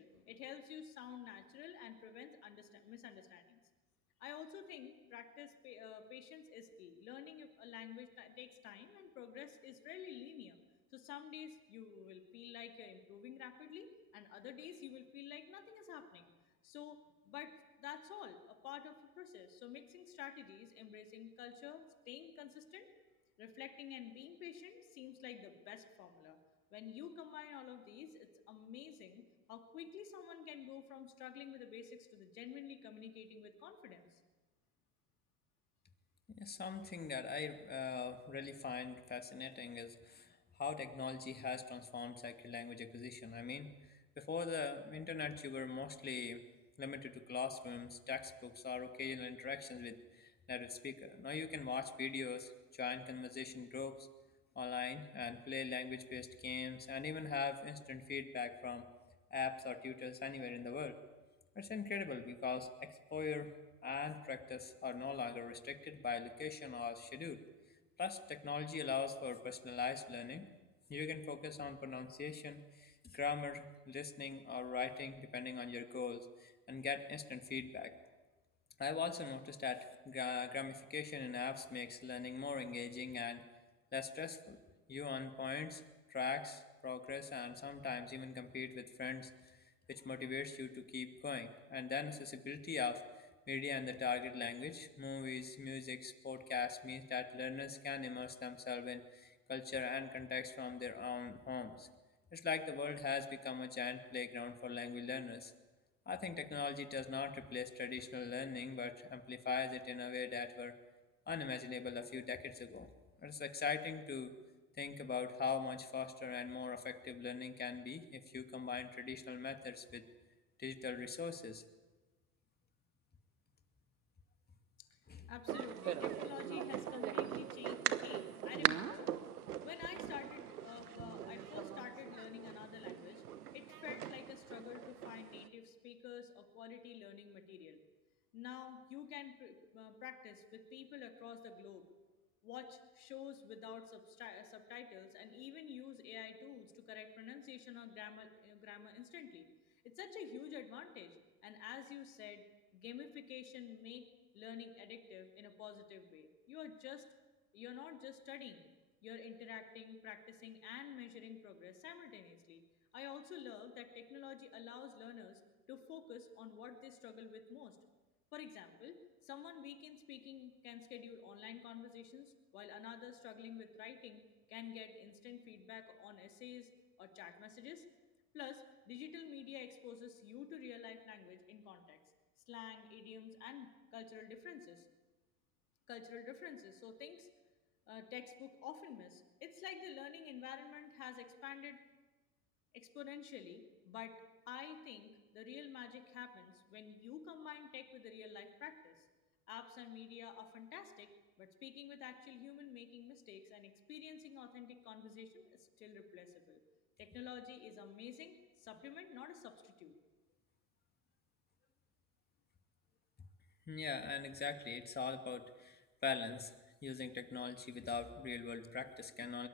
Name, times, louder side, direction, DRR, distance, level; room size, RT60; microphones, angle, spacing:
voice 1, 0.0-3.6 4.2-10.6 10.9-16.3 16.6-22.9 23.4-26.4 26.7-34.2 124.8-124.9 125.3-129.1 129.6-133.2 133.5-137.8 138.3-141.8 142.4-149.5 149.8-151.2 151.4-152.4 152.7-154.1 154.3-157.0 157.5-158.7 159.0-162.6 162.9-165.4 165.7-167.8 168.3-174.2 174.5-176.7 177.0-177.8 178.3-182.0 182.5-184.9 185.9-187.3 187.9-191.8 192.7-194.2 194.5-199.1 199.5-201.1 201.4-206.6 207.0-210.0, left 9 dB, 75° left, 7 dB, 2.7 m, -51 dB
voice 2, 36.4-43.7 44.2-46.4 46.8-54.1 54.6-58.8 59.3-61.0 61.6-63.5 63.8-67.4 68.0-70.5 70.9-77.9 78.8-83.4 83.9-84.6 84.9-85.8 86.1-89.3 89.9-93.0 93.5-101.9 102.3-105.5 106.1-110.8 111.3-112.9 113.2-114.3 114.8-120.0 120.6-121.6 125.1-125.3 213.7-216.5 216.8-219.5, left 5 dB, 20° left, 8 dB, 2.4 m, -42 dB
sound 1, 125.5-135.5, right 10 dB, 90° right, 1.2 m, -41 dB
23.0 x 22.5 x 8.7 m, 1.2 s
hypercardioid pair, 85°, 45 cm